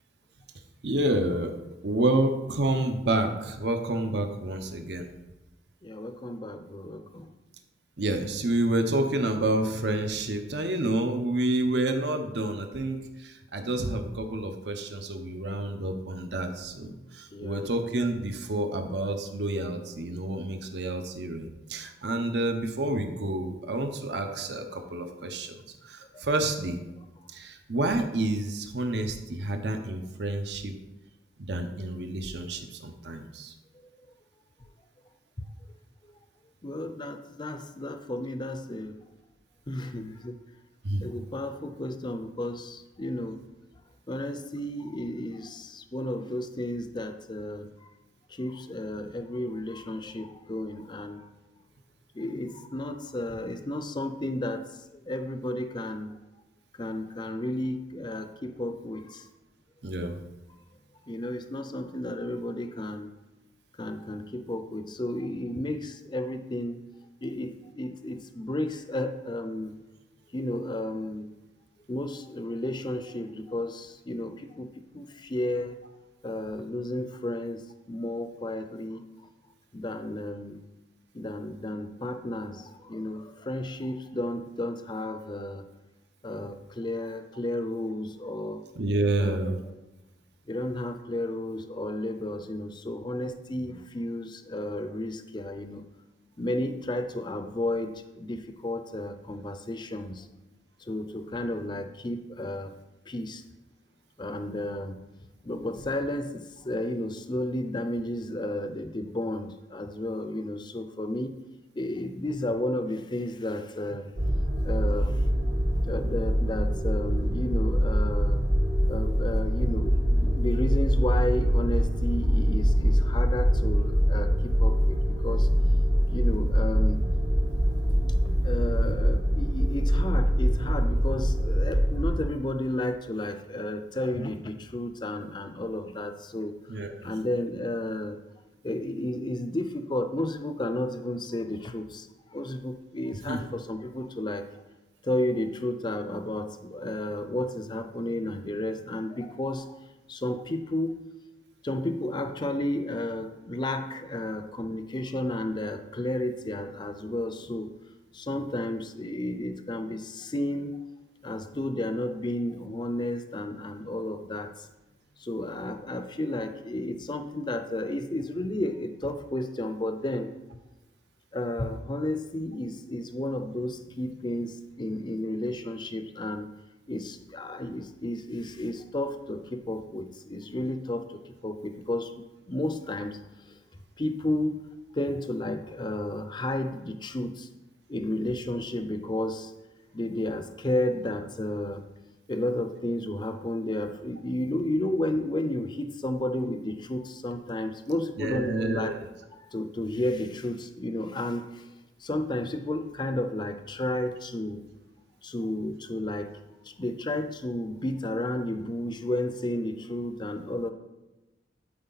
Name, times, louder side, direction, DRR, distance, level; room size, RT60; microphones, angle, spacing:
voice 1, 0.8-1.5 1.8-5.1 8.0-25.6 25.8-26.8 27.3-30.8 31.4-33.5 40.8-41.0 59.8-60.2 88.8-89.6 136.7-137.1 143.3-143.4 198.2-199.0, right 1 dB, 65° right, 6 dB, 0.8 m, -29 dB
voice 2, 5.8-7.3 17.3-17.7 26.1-26.2 35.4-35.5 36.6-39.0 39.7-40.4 41.0-43.4 44.1-47.9 48.3-51.3 52.1-54.7 55.1-56.1 56.8-59.3 61.1-63.1 63.8-66.8 67.2-69.7 70.3-71.3 71.9-75.8 76.2-79.0 79.7-80.6 81.1-85.7 86.2-88.6 89.2-89.7 90.5-95.8 96.4-100.3 100.8-102.7 103.1-103.4 104.2-105.0 105.4-111.4 111.7-114.1 114.6-115.2 115.9-118.4 118.9-125.5 126.1-127.1 128.2-136.6 137.0-138.2 138.6-144.5 145.0-149.8 150.1-151.0 151.6-157.7 158.1-160.8 161.2-164.7 165.2-170.3 171.3-176.5 176.9-182.1 182.5-183.2 183.5-183.6 184.0-184.6 184.9-187.5 187.9-189.5 189.9-191.9 192.3-198.9 199.5-201.7 202.0-204.7 205.2-206.3 206.6-210.7, left 1 dB, 25° left, 9 dB, 0.5 m, -32 dB
sound 1, 114.2-132.3, equal, 35° right, 1.0 m, -24 dB
12.0 x 4.6 x 4.0 m, 1.0 s
head